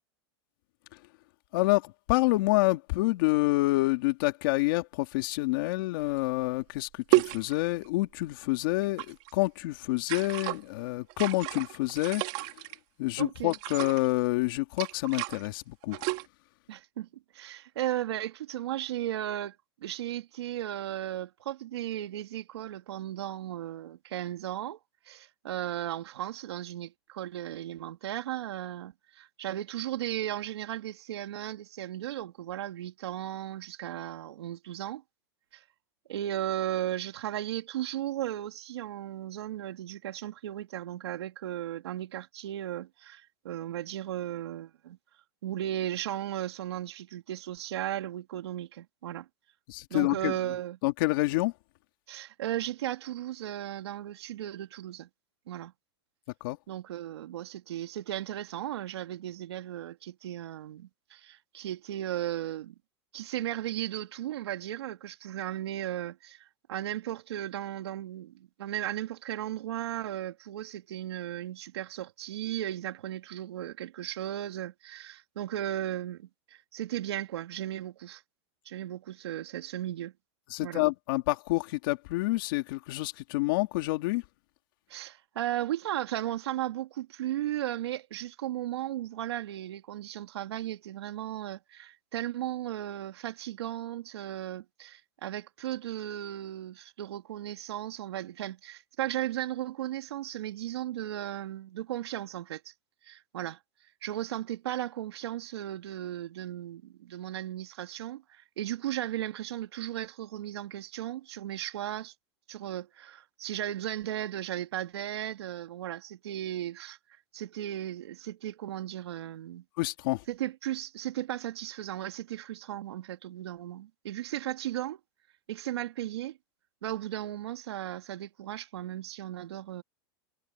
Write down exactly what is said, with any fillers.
Alors, parle-moi un peu de, de ta carrière professionnelle. Euh, qu'est-ce que tu faisais, où tu le faisais, quand tu le faisais, euh, comment tu le faisais. Je Ok. crois que, je crois que ça m'intéresse beaucoup. Euh, bah, écoute, moi j'ai euh, j'ai été euh, prof des, des écoles pendant euh, quinze ans euh, en France, dans une école euh, élémentaire. Euh, j'avais toujours des, en général des C M un, des C M deux, donc voilà, huit ans jusqu'à onze douze ans. Et euh, je travaillais toujours euh, aussi en zone d'éducation prioritaire, donc avec euh, dans des quartiers, euh, euh, on va dire, euh, où les gens euh, sont en difficulté sociale ou économique. Voilà. C'était dans Donc, quelle, euh, dans quelle région? euh, j'étais à Toulouse, euh, dans le sud de, de Toulouse. Voilà. D'accord. Donc, euh, bon, c'était c'était intéressant. Euh, J'avais des élèves euh, qui étaient euh, qui étaient euh, qui s'émerveillaient de tout, on va dire, euh, que je pouvais emmener euh, à n'importe dans, dans, dans n'im- à n'importe quel endroit. Euh, pour eux, c'était une, une super sortie. euh, Ils apprenaient toujours euh, quelque chose. Donc, euh, c'était bien, quoi. J'aimais beaucoup. J'aimais beaucoup ce, ce, ce milieu. C'était Voilà. un, un parcours qui t'a plu? C'est quelque chose qui te manque aujourd'hui? Euh, oui, ça, enfin bon, ça m'a beaucoup plu, euh, mais jusqu'au moment où voilà, les, les conditions de travail étaient vraiment euh, tellement euh, fatigantes, euh, avec peu de, de reconnaissance, on va dire. Enfin, c'est pas que j'avais besoin de reconnaissance, mais disons de, euh, de confiance en fait. Voilà. Je ressentais pas la confiance euh, de, de, de mon administration, et du coup, j'avais l'impression de toujours être remise en question sur mes choix, sur euh, si j'avais besoin d'aide, j'avais pas d'aide. Euh, bon, voilà, c'était, c'était, c'était comment dire, euh, Frustrant. c'était plus, c'était pas satisfaisant. Ouais, c'était frustrant en fait au bout d'un moment. Et vu que c'est fatigant et que c'est mal payé, bah au bout d'un moment ça, ça décourage quoi, même si on adore. euh,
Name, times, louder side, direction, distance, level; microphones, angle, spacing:
voice 1, 1.5-12.5 13.0-16.1 49.7-50.4 50.8-51.5 56.4-56.6 80.5-84.2 119.8-120.2, left 20 dB, 55° left, 2.5 m, -28 dB
sound 1, 6.2-6.3 7.1-7.9 8.8-9.3 10.0-10.6 11.1-12.8 13.5-14.1 14.8-15.5 15.8-16.3, right 21 dB, 45° right, 3.3 m, -30 dB
voice 2, 13.2-13.5 16.7-24.8 25.0-35.0 35.5-35.6 36.1-45.0 45.4-49.3 49.9-50.8 52.1-55.1 55.5-55.7 56.7-62.7 63.1-78.2 78.6-80.1 80.6-80.9 84.9-102.7 103.0-103.6 104.0-112.1 112.5-117.0 117.3-119.6 120.3-125.0 125.5-126.4 126.8-129.8, right 12 dB, 85° right, 3.0 m, -36 dB
supercardioid pair, 155°, 13 cm